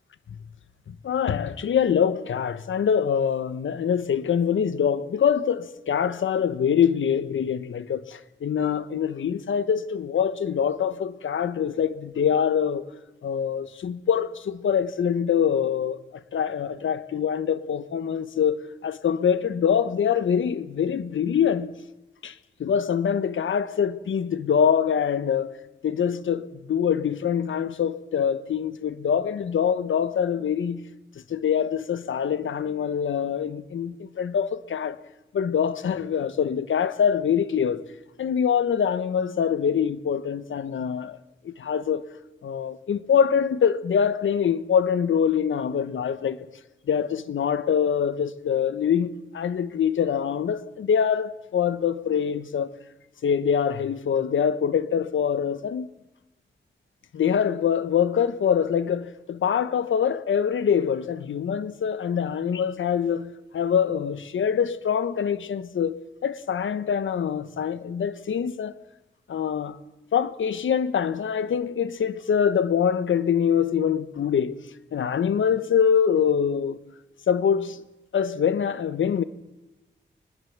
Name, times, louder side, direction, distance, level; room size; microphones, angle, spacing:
voice 1, 0.9-12.9 13.2-16.0 16.3-21.7 22.2-22.3 22.6-25.5 25.8-30.8 31.3-35.0 35.3-37.9 38.2-41.2 41.4-42.0 42.4-46.4 46.9-52.7 53.2-55.9 57.1-68.7 69.3-69.8 70.1-74.6 74.9-76.8 77.3-77.8 78.1-79.2, left 7 dB, 85° left, 1.2 m, -24 dB
23.0 x 21.0 x 7.3 m
cardioid pair, 65°, 20 cm